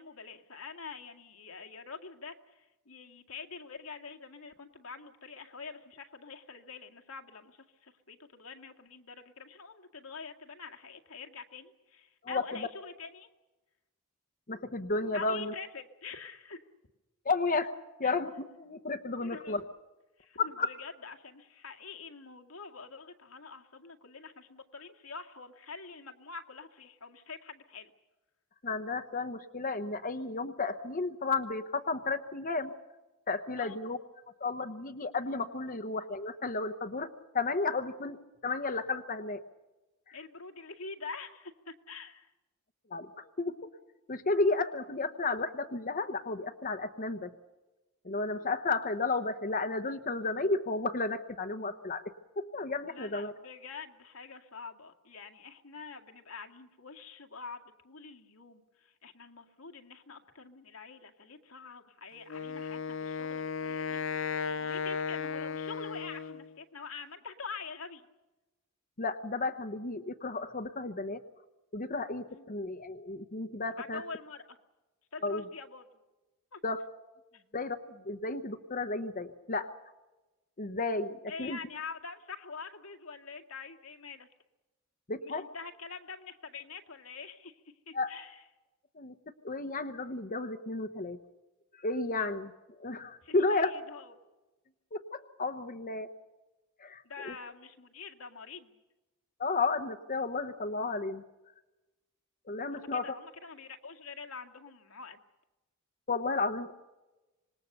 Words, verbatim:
مبالاة. فانا يعني يا الراجل ده ي- يتعدل ويرجع زي زمان اللي كنت بعامله بطريقه اخويه، بس مش عارفه ده هيحصل ازاي، لان صعب لما شخص شخصيته تتغير مية وتمانين درجه كده، مش هنقول تتغير، تبان على حقيقتها، يرجع تاني، هو او الاقي كده شغل تاني، مسك الدنيا او بقى والناس. يترفد. يا ميسر، يا رب يترفد ونخلص. بجد عشان حقيقي الموضوع بقى ضاغط على اعصابنا كلنا، احنا مش مبطلين صياح، هو مخلي المجموعه كلها تصيح، هو مش سايب حد في حاله. احنا عندنا في سؤال المشكله ان اي يوم تقفيل طبعا بيتخصم ثلاث ايام. التقفيله اه. دي هو ما شاء الله بيجي قبل ما كله يروح، يعني مثلا لو الحضور ثمانية هو بيكون ثمانية الا خمسة هناك. ايه البرود اللي فيه ده؟ عليكم. المشكله بيجي يقفل، المفروض يقفل على الوحده كلها، لا هو بيقفل على الاسنان بس. اللي هو انا مش هقفل على صيدله وبشر، لا انا دول كانوا زمايلي فوالله لا نكد عليهم واقفل عليهم. يا ابني احنا لا لا، زمايل. بجد حاجة صعبة، يعني احنا بنبقى قاعدين في وش بعض طول اليوم، احنا المفروض ان احنا اكتر من العيلة، فليه تصعب حي- علينا حياتنا في الشغل بالطريقة دي؟ وليه تنكر؟ ما هو لو الشغل وقع عشان نفسيتنا وقع، ما انت هتقع يا غبي. لا ده بقى كان بيجي يكره اصلا، بيكره البنات وبيكره اي ست، مم. من يعني انت بقى فاكره عدو نفسك. المرأة، استاذ او رشدي أباظة. بالظبط. ازاي رفض، ازاي انت دكتوره زي زي لا، ازاي اكيد ايه انت يعني اقعد امسح واخبز ولا إيه؟ انت عايز ايه؟ مالك؟ مش بيتها. انتهى الكلام ده من السبعينات ولا ايه؟ ان الست وايه يعني الراجل يتجوز اتنين وتلاته، ايه يعني. ست لا يا رب، سيد هو. اعوذ بالله. ده مش مدير، ده مريض. اه عقد نفسيه والله بيطلعوها علينا، والله مش هما كده ناقصه. هما كده ما بيرقوش غير اللي عندهم عقد. والله العظيم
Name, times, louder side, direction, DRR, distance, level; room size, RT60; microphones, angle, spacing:
voice 1, 0.0-13.3 15.1-16.6 18.0-18.1 19.2-19.6 20.2-27.9 33.6-33.8 40.1-42.3 52.9-68.0 72.3-72.5 73.8-74.6 75.1-75.8 76.5-76.6 77.3-77.4 81.3-84.3 85.2-88.4 93.2-94.1 97.0-98.8 102.7-105.2, left 5 dB, 90° left, 3 dB, 2.0 m, -46 dB
voice 2, 12.2-12.6 14.5-15.5 17.2-17.7 18.0-18.3 18.6-19.6 20.4-20.7 28.6-32.7 33.3-34.0 34.4-37.1 37.3-38.2 38.4-39.4 40.1-40.2 42.9-43.6 44.1-47.3 48.0-52.0 52.4-53.3 69.0-71.2 71.7-74.0 75.2-75.4 76.6-76.8 77.5-79.7 80.6-81.6 85.1-85.4 87.9-88.1 89.0-89.2 89.4-91.2 91.8-92.5 92.8-93.7 94.9-96.1 96.8-97.3 99.4-101.2 102.5-103.1 106.1-106.7, left 3 dB, 40° left, 8 dB, 1.0 m, -32 dB
Wind instrument woodwind instrument, 62.3-66.5, left 6 dB, 65° left, 0.7 m, -35 dB
26.0 x 20.5 x 6.7 m, 1.1 s
head